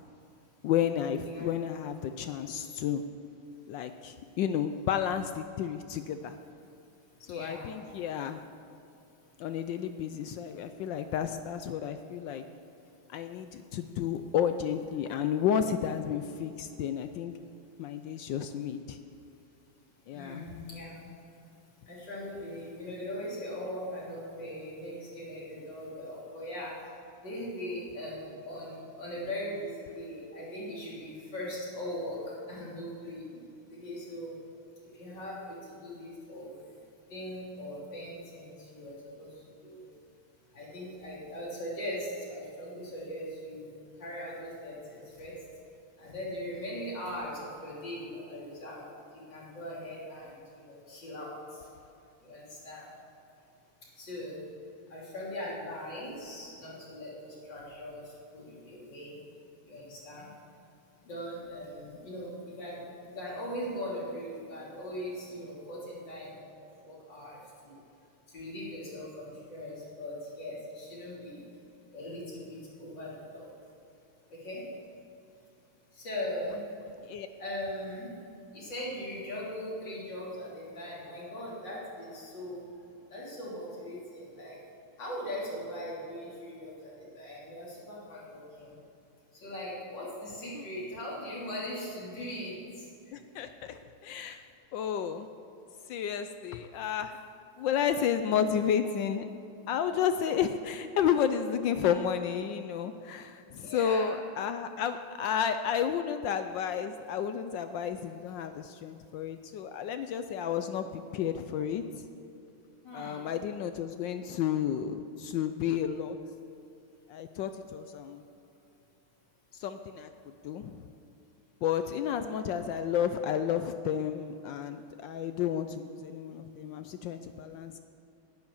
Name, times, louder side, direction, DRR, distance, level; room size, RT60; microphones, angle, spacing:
voice 1, 0.6-3.0 3.7-6.3 7.2-8.4 9.4-12.4 13.1-17.3 17.8-19.0 20.1-20.5 77.0-77.3 90.5-90.6 93.1-94.4 94.7-95.3 95.9-97.2 97.6-99.2 99.7-112.0 112.9-116.2 117.1-118.2 119.5-120.1 120.4-120.9 121.6-127.8, left 8 dB, 75° left, 9 dB, 1.1 m, -31 dB
voice 2, 7.3-7.9 20.1-21.1 21.9-26.7 27.2-32.2 32.5-33.4 33.7-34.4 34.9-36.5 37.1-39.3 39.6-39.9 40.5-43.7 44.0-45.4 46.0-48.9 49.3-51.4 52.2-52.9 54.0-54.4 54.9-58.0 58.3-59.2 59.7-60.3 61.0-62.8 63.1-66.4 66.9-67.4 67.6-67.7 68.3-71.4 71.9-73.5 74.3-74.6 76.0-76.7 77.4-78.1 78.5-82.6 83.1-84.6 85.0-86.7 87.2-88.7 89.3-92.6 103.6-104.1 112.8-113.3, left 1 dB, 55° left, -6 dB, 4.0 m, -40 dB
10.5 x 9.8 x 7.0 m, 2.7 s
omnidirectional pair, 2.4 m